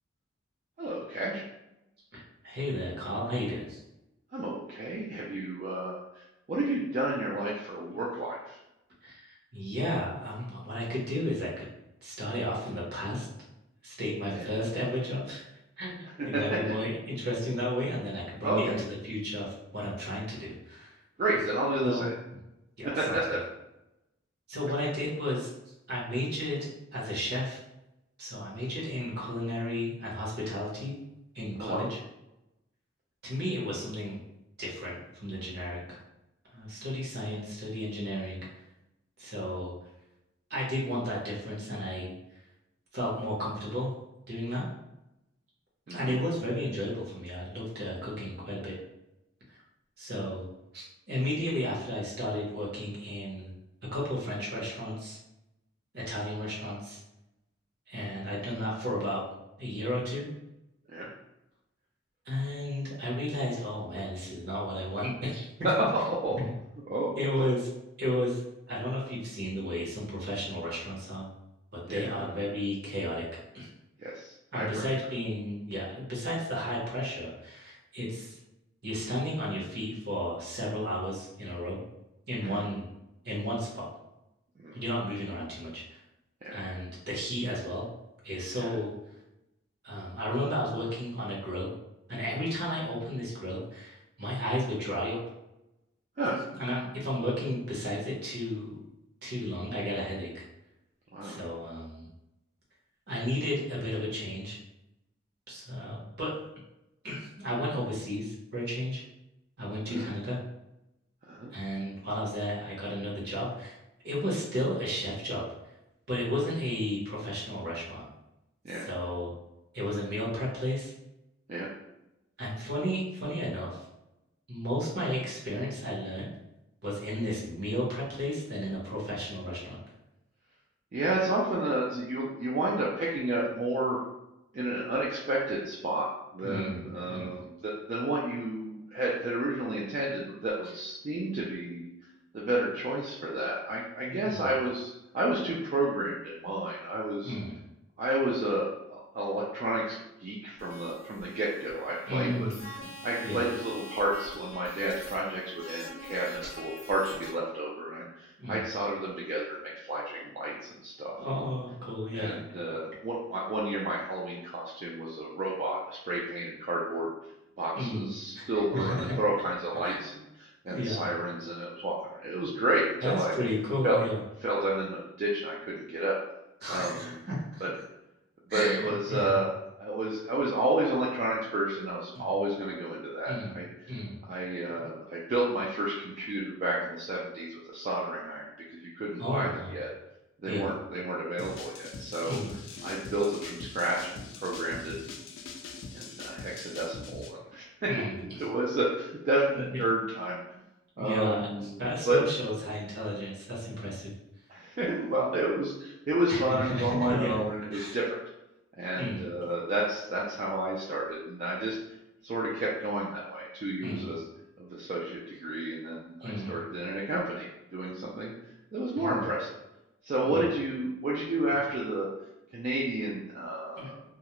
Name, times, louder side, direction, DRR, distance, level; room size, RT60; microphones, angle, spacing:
voice 1, 0.8-1.4 4.3-8.6 14.3-14.5 16.2-16.7 18.4-18.8 21.2-22.1 23.0-23.4 31.6-31.9 45.9-46.2 60.9-61.1 65.6-66.4 66.9-67.2 71.9-72.5 74.0-75.0 82.4-82.6 84.6-84.8 86.4-86.6 88.6-88.8 96.2-96.4 101.1-101.4 109.9-110.0 111.3-111.5 118.6-118.9 121.5-121.7 130.9-134.0 134.5-141.9 142.3-147.3 148.0-152.5 153.0-161.2 162.1-167.1 167.6-170.1 170.4-173.4 173.8-174.0 174.4-176.1 176.7-177.1 177.6-177.7 178.5-179.5 179.8-183.9 184.3-189.9 190.4-192.4 192.8-195.1 195.9-197.9 198.4-200.4 201.0-201.7 202.1-202.2 204.5-208.2 208.8-211.8 212.2-214.2 214.6-216.2 216.5-218.3 218.7-219.6 220.0-222.1 222.5-224.0, right 1 dB, 40° right, -4 dB, 0.3 m, -31 dB
voice 2, 2.1-3.8 9.0-11.7 12.0-13.3 13.8-15.4 15.8-20.9 21.8-22.1 22.8-23.2 24.5-25.5 25.9-27.6 28.2-31.0 31.3-32.0 33.2-34.2 34.6-36.0 36.5-38.4 39.2-39.7 40.5-42.1 42.9-43.9 44.3-44.7 45.9-48.7 50.0-50.4 50.7-53.5 53.9-55.2 55.9-57.0 57.9-59.2 59.6-60.3 62.2-65.5 67.2-67.7 68.0-68.4 68.7-71.3 71.7-73.2 73.5-73.7 74.5-78.4 78.8-81.8 82.3-82.9 83.2-83.9 84.7-86.0 86.5-87.9 88.2-88.9 89.8-91.7 92.1-95.2 96.2-98.8 99.2-100.4 101.2-102.0 103.1-104.6 105.5-106.3 107.0-109.0 109.6-110.4 111.5-113.8 114.0-115.4 116.1-118.1 118.8-119.3 119.7-120.9 122.4-123.8 124.5-126.3 126.8-129.8 136.4-137.4 144.1-144.5 147.2-147.6 152.0-152.6 153.2-153.4 156.4-156.5 158.4-158.6 161.2-162.4 167.8-169.1 169.8-170.0 170.7-171.1 173.0-174.2 176.6-177.6 178.5-179.3 182.1-182.2 183.3-183.5 183.9-184.2 184.7-184.8 189.2-189.7 190.5-190.7 192.2-192.9 197.9-198.4 199.5-199.6 201.0-204.1 206.3-207.4 207.7-208.0 208.9-209.3 213.8-214.1 216.2-216.6 219.0-219.3 220.2-220.5 223.8-223.9, left 1 dB, 60° right, -5 dB, 0.9 m, -33 dB
sound 1, 150.6-157.3, left 1 dB, 40° left, 0.6 m, -45 dB
sound 2, 191.4-197.3, left 4 dB, 90° left, 0.3 m, -43 dB
2.3 x 2.0 x 2.9 m, 0.88 s
head